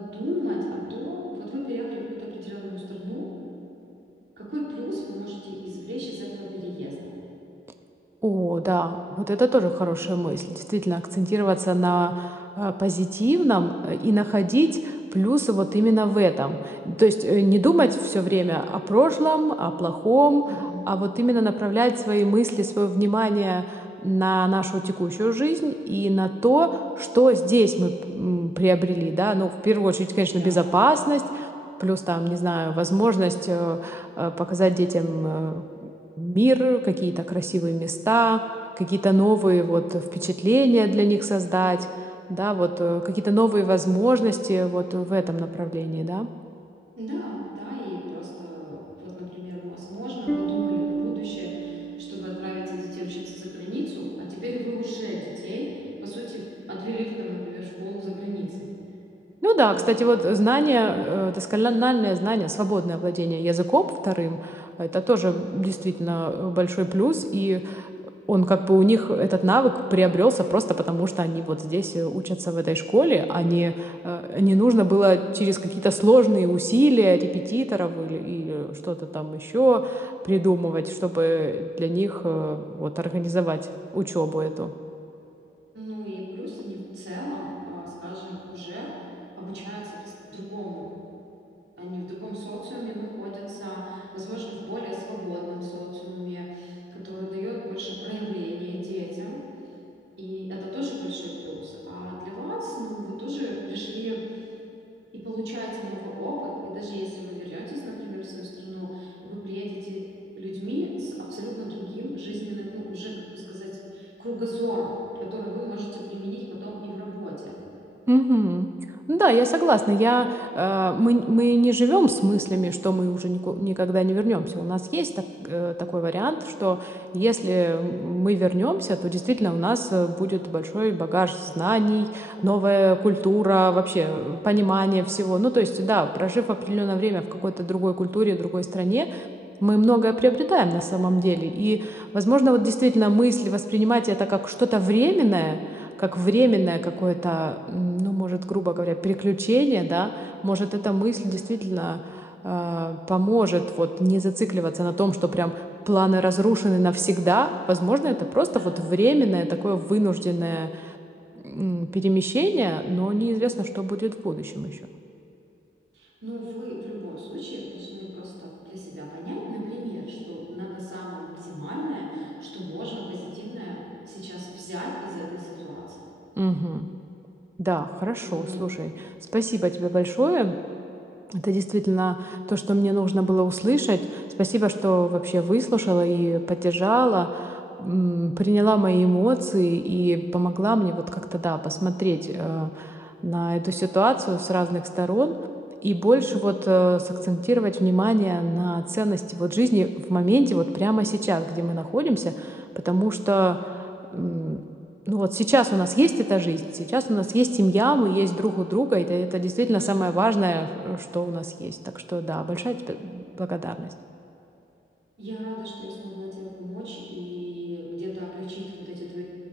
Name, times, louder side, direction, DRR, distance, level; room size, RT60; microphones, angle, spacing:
voice 1, 0.0-3.3 4.4-7.1 20.5-20.8 30.3-30.6 47.0-58.7 59.7-60.1 65.3-65.7 85.7-89.0 89.4-90.9 91.8-99.4 100.2-104.2 105.1-117.5 151.1-151.4 158.5-158.8 165.9-176.0 178.2-178.7 196.0-196.4 209.8-210.1 215.2-219.2, equal, 75° right, -5 dB, 2.5 m, -34 dB
voice 2, 8.2-20.5 20.9-31.5 31.8-35.9 36.2-38.4 38.8-41.9 42.3-46.3 59.4-67.9 68.3-84.7 118.1-118.7 119.1-139.3 139.6-161.0 161.4-164.8 176.4-176.9 177.6-178.9 179.3-180.6 181.3-195.4 195.8-204.6 205.1-213.9, right 1 dB, 15° right, 9 dB, 0.3 m, -23 dB
Bass guitar, 50.3-53.8, right 4 dB, 10° left, 1.4 m, -31 dB
20.5 x 9.2 x 3.6 m, 2.9 s
head